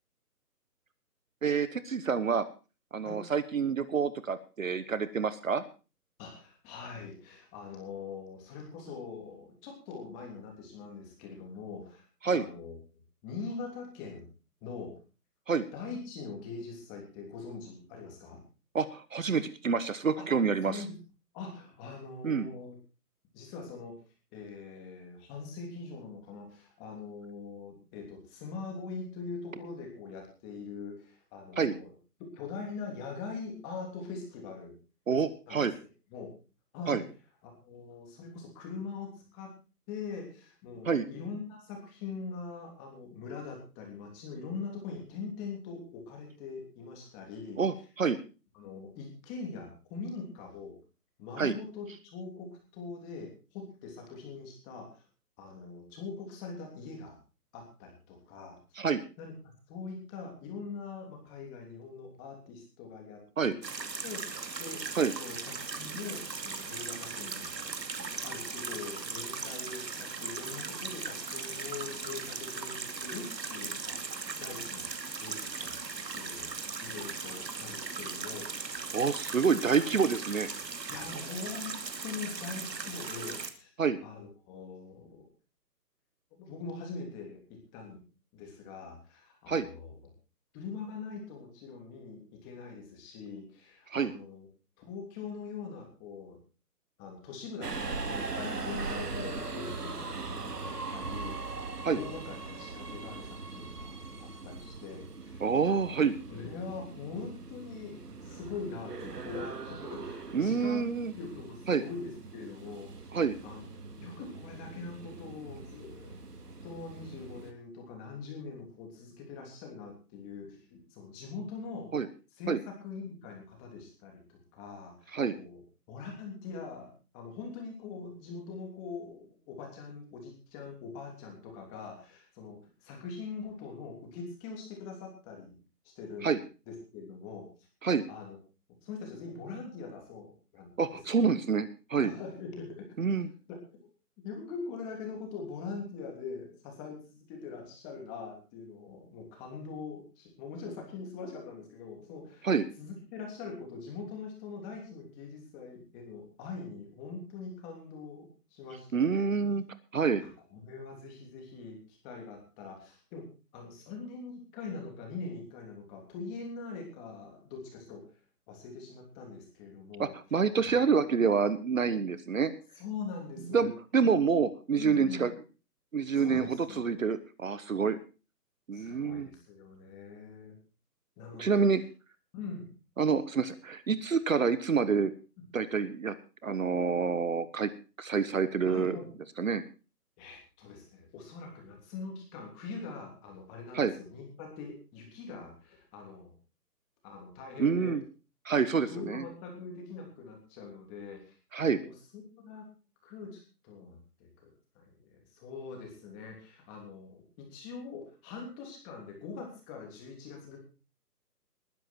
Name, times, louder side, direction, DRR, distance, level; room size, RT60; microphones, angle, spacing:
voice 1, 1.4-2.4 2.9-5.6 12.2-12.4 15.5-15.7 18.7-20.8 22.2-22.5 31.6-31.8 35.1-35.7 36.9-37.0 40.8-41.0 47.6-48.2 51.4-51.6 58.8-59.0 63.4-63.5 65.0-65.1 78.9-80.5 83.8-84.0 89.5-89.7 93.9-94.1 101.8-102.0 105.4-106.2 110.3-111.1 111.7-111.8 113.1-113.4 121.9-122.1 122.5-122.6 125.1-125.3 136.2-136.4 137.8-138.0 140.8-142.1 143.0-143.3 152.4-152.6 158.9-159.6 159.9-160.2 170.0-172.5 173.5-175.3 175.9-178.0 178.7-179.3 181.4-181.8 183.0-185.1 185.5-186.1 186.4-187.7 188.0-189.0 189.4-189.6 193.7-193.9 197.6-198.0 198.4-199.2 201.5-201.8, right 5 dB, 55° right, 14 dB, 1.3 m, -27 dB
voice 2, 6.2-12.7 13.2-14.3 14.6-14.9 15.7-18.4 20.2-20.3 20.6-20.9 21.3-22.7 23.3-24.0 24.3-31.9 32.3-34.7 35.5-35.7 36.1-36.3 36.7-37.0 37.4-39.5 39.9-47.6 48.5-50.8 51.2-55.0 55.4-57.2 57.5-58.6 59.2-59.3 59.7-63.5 64.0-64.8 65.2-74.9 75.2-75.8 76.1-76.5 76.8-78.5 80.9-83.7 84.0-85.3 86.3-88.0 88.3-89.9 90.5-94.5 94.9-96.4 97.0-105.8 106.3-110.8 111.1-113.6 114.0-116.2 116.6-121.9 122.3-135.5 135.8-136.3 136.7-137.4 138.1-138.4 138.8-140.7 141.1-141.3 142.0-142.9 144.2-152.5 152.8-159.3 160.2-163.2 163.5-168.0 168.5-170.1 170.6-170.8 172.7-173.7 174.1-174.2 174.8-175.3 176.1-177.0 178.7-180.6 181.2-181.7 182.3-182.7 188.6-189.1 190.2-196.3 197.0-198.0 198.8-201.3 201.8-202.7 203.0-204.3 204.7-210.6, left 4 dB, 10° left, 2 dB, 3.1 m, -43 dB
sound 1, 63.6-83.5, right 4 dB, 90° right, 2.6 m, -38 dB
Subway metro underground, 97.6-117.5, right 3 dB, 70° right, 3.2 m, -41 dB
20.5 x 10.5 x 4.4 m, 0.34 s
hypercardioid pair, 170°, 49 cm